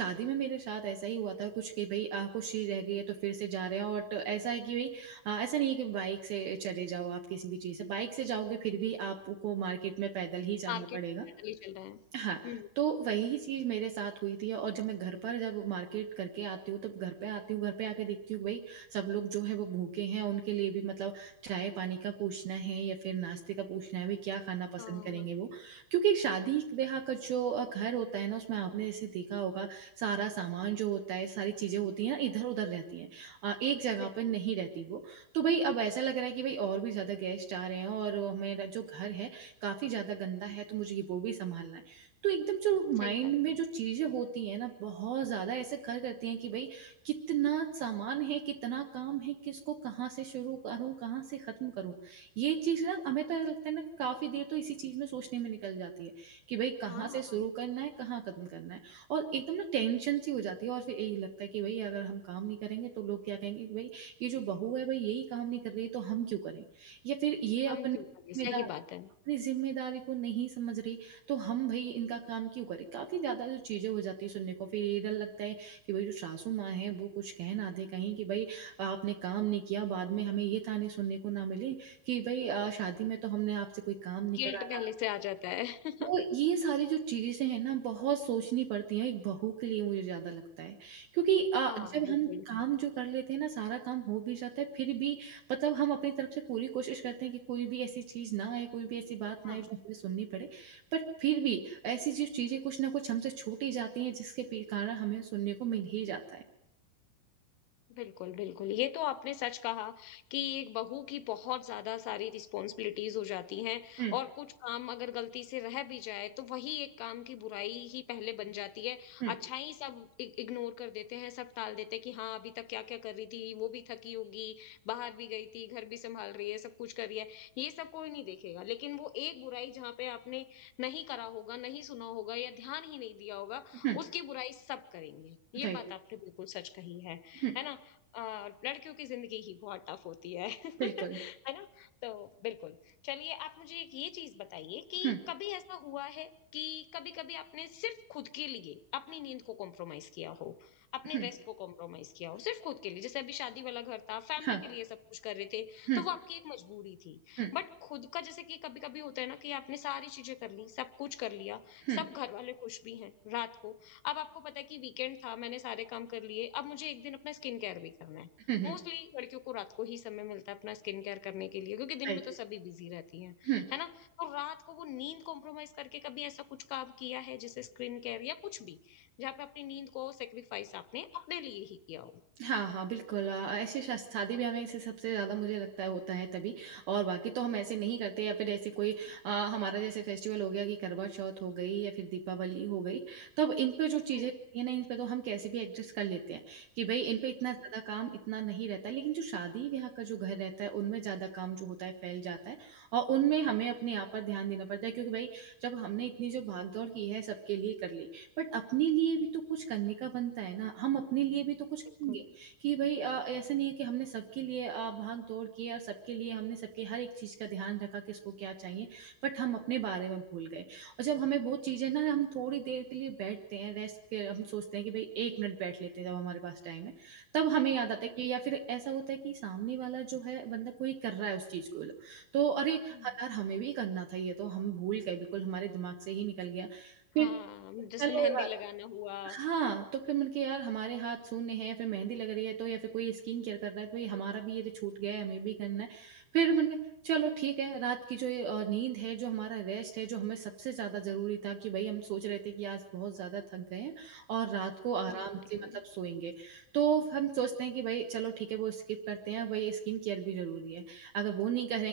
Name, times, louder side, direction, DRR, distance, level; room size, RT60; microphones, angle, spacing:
voice 1, 0.0-11.2 12.1-68.0 68.3-68.7 69.3-84.9 86.0-106.4 114.0-114.1 119.2-119.3 133.8-134.0 135.6-135.8 137.4-137.5 140.8-141.2 145.0-145.2 151.1-151.3 154.4-154.6 155.9-156.0 157.4-157.5 161.8-162.0 168.5-168.8 172.0-172.2 173.4-173.6 182.4-237.3 238.0-238.5 239.2-246.8 247.0-261.9, right 9 dB, 65° right, 3 dB, 2.7 m, -34 dB
voice 2, 10.7-11.0 11.4-12.0 12.4-12.7 24.8-25.3 34.0-34.4 43.0-43.6 56.9-57.5 67.7-69.1 84.3-86.1 91.7-92.5 99.4-99.7 107.9-137.8 138.1-168.3 168.6-173.9 174.2-182.2 194.1-194.3 212.1-212.3 232.9-233.2 237.2-239.4 255.1-255.3 255.5-255.8, left 13 dB, 80° left, 14 dB, 3.4 m, -40 dB
24.5 x 13.5 x 9.2 m, 0.81 s
omnidirectional pair, 5.5 m